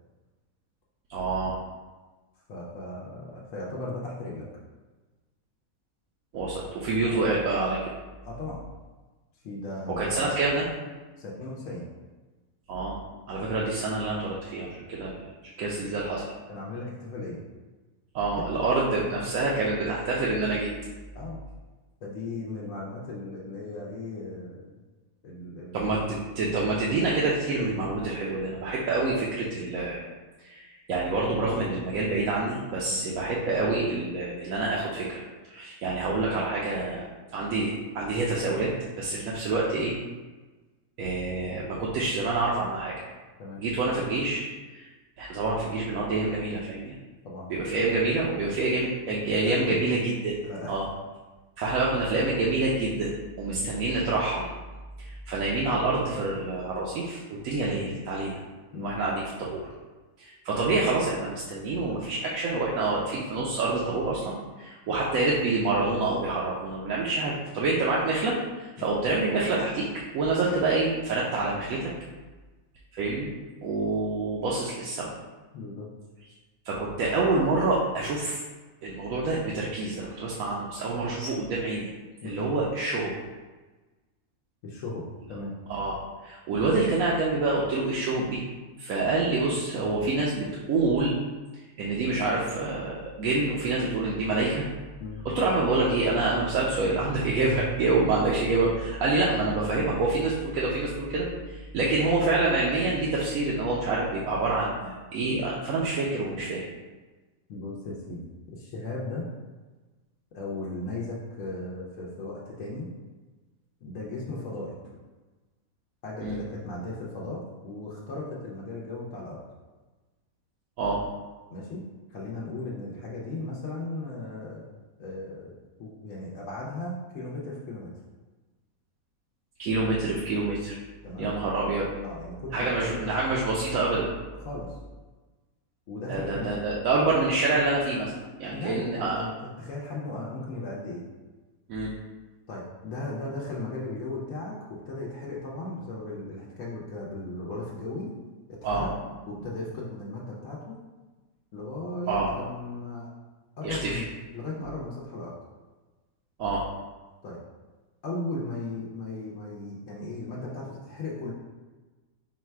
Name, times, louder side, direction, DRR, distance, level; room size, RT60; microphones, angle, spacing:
voice 1, 1.1-1.5 6.3-7.9 10.0-10.7 12.7-13.0 13.3-15.1 15.6-16.3 18.1-20.7 25.7-30.0 30.4-37.0 37.3-38.7 39.0-39.9 41.0-42.9 43.6-44.4 44.7-44.9 45.2-46.9 47.5-50.4 50.7-50.9 51.6-53.1 53.4-54.5 55.0-58.4 58.7-59.7 60.2-69.9 70.1-71.9 72.9-73.3 73.6-75.1 76.6-78.4 78.8-81.9 82.2-83.1 85.7-88.4 88.8-91.1 91.8-94.6 95.2-106.7 116.2-116.4 120.8-121.0 129.6-130.8 131.2-131.9 132.5-134.1 136.1-138.1 138.4-139.2 141.7-141.9 148.6-148.8 152.1-152.3 153.6-154.0 156.4-156.6, right 3 dB, 75° right, -4 dB, 1.0 m, -27 dB
voice 2, 2.5-4.5 7.0-7.2 8.2-8.6 9.4-10.4 11.2-11.9 16.5-17.4 21.1-21.4 22.0-24.7 25.2-26.0 32.9-33.0 39.1-39.3 43.4-43.6 47.2-47.5 49.4-49.8 50.4-50.7 53.5-53.7 58.7-58.9 68.8-69.0 75.5-75.9 82.2-82.4 84.6-85.0 85.3-85.5 95.0-95.2 107.5-109.3 110.3-112.9 113.8-114.7 116.0-119.4 121.5-121.8 122.1-124.7 125.0-125.5 125.8-127.9 131.0-131.3 132.0-133.0 134.4-134.8 135.9-136.6 138.5-141.0 142.5-144.6 144.9-148.1 148.7-148.9 149.3-150.8 151.5-153.1 153.6-154.1 154.3-155.3 157.2-157.4 158.0-161.3, left 2 dB, 65° left, -4 dB, 1.0 m, -36 dB
4.0 x 2.2 x 4.4 m, 1.2 s
omnidirectional pair, 1.5 m